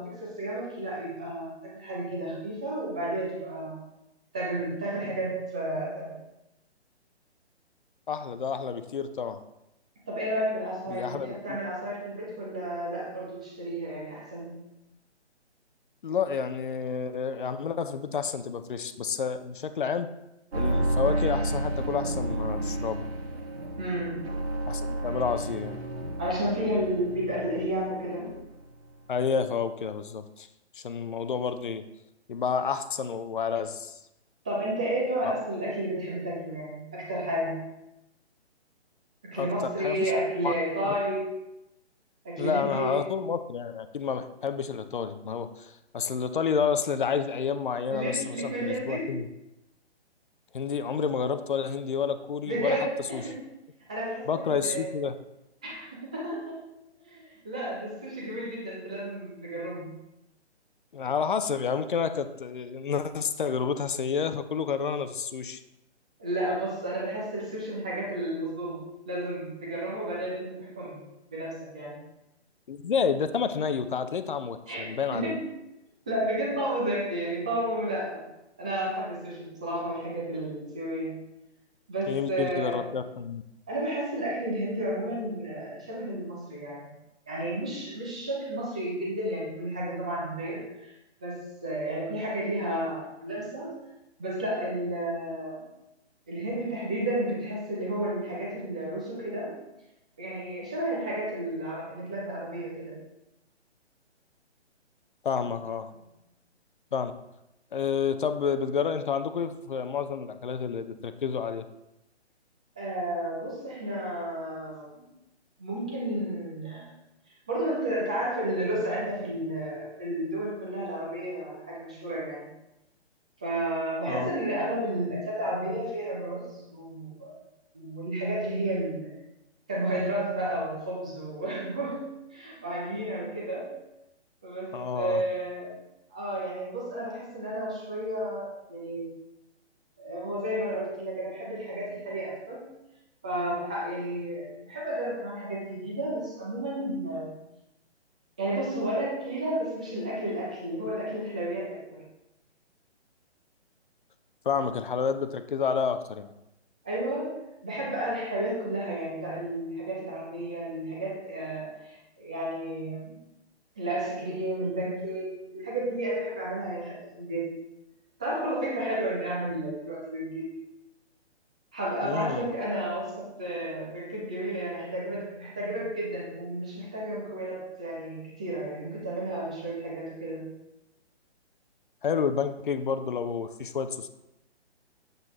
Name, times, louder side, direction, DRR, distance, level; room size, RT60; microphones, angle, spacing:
voice 1, 0.0-3.8 4.3-6.1 10.1-14.6 23.8-24.4 26.2-28.4 34.4-37.7 39.2-41.4 42.2-43.1 47.9-49.3 52.4-53.4 53.9-55.0 55.6-56.7 57.0-60.0 66.2-72.0 74.7-75.5 76.1-78.3 78.6-81.2 81.9-82.9 83.7-86.9 87.3-90.9 91.2-93.8 94.2-95.6 96.3-99.7 100.2-103.0 106.0-106.1 112.8-115.0 115.6-116.9 117.5-122.5 123.4-127.3 127.7-129.2 129.7-133.8 134.4-135.8 136.1-139.1 140.0-142.8 143.2-147.4 148.4-152.0 156.8-163.2 163.8-167.6 168.2-170.6 171.7-180.6, right 1 dB, 5° right, -4 dB, 0.4 m, -32 dB
voice 2, 8.1-9.4 10.9-11.6 16.0-20.1 20.5-23.1 24.7-25.8 29.1-30.5 30.7-31.8 32.3-34.0 39.3-39.5 39.8-40.5 40.8-40.9 42.4-49.3 50.5-52.8 53.1-53.2 54.3-55.1 60.9-65.6 72.7-75.4 82.1-83.4 105.2-105.9 106.9-107.1 107.7-111.7 124.1-124.3 134.7-135.2 154.5-156.3 172.0-172.5 182.0-184.1, left 6 dB, 50° left, 10 dB, 0.6 m, -30 dB
sound 1, 20.5-28.0 28.3-28.9 29.2-29.3, right 1 dB, 65° right, 1.7 m, -31 dB
7.8 x 7.7 x 3.0 m, 0.90 s
figure-of-eight pair, 140°, 34 cm